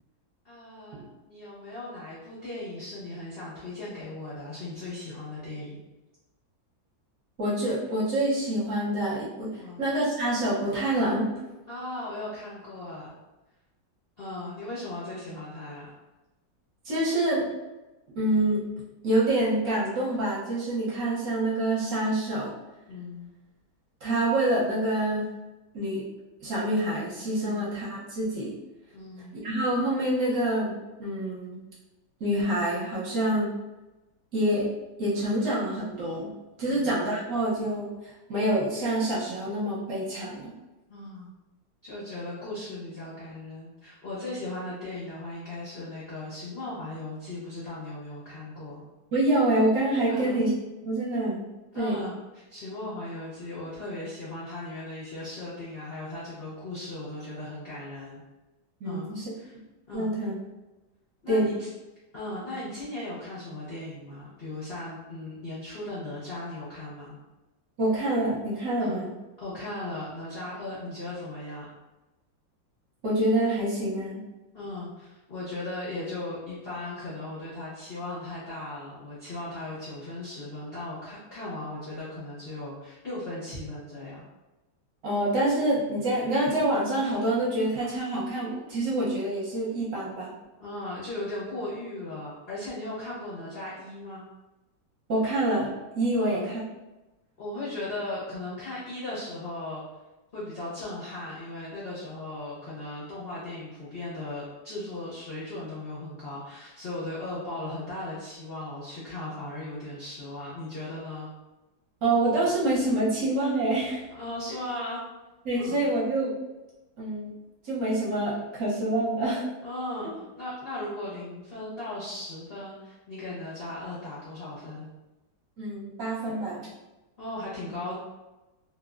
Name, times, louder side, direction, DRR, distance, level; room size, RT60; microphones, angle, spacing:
voice 1, 0.4-5.8 9.6-9.8 11.7-13.1 14.2-15.9 22.9-23.3 27.4-27.7 28.9-29.3 36.7-36.9 40.9-41.3 41.8-48.8 50.1-50.4 51.7-58.2 58.8-59.1 59.4-59.5 59.9-60.1 61.2-61.7 62.1-67.2 68.8-69.0 69.4-71.7 74.5-84.2 90.6-94.2 96.2-96.5 97.4-99.8 100.3-111.3 114.1-115.0 115.5-115.8 119.6-124.9 127.2-128.0, left 2 dB, 70° left, -8 dB, 0.5 m, -37 dB
voice 2, 7.4-11.3 16.8-17.5 18.2-18.6 19.0-22.5 24.0-25.3 25.7-26.0 26.4-28.5 29.4-31.6 32.2-33.5 34.3-34.7 35.0-36.3 36.6-40.5 49.1-50.5 50.8-51.4 51.7-52.0 58.8-59.2 59.9-60.3 61.3-61.5 67.8-69.1 73.0-74.2 85.0-90.3 95.1-96.6 112.0-114.0 115.4-116.3 117.0-117.3 117.6-119.5 125.6-126.7, right 1 dB, 60° right, -7 dB, 1.1 m, -26 dB
3.3 x 2.2 x 2.4 m, 1.1 s
omnidirectional pair, 2.1 m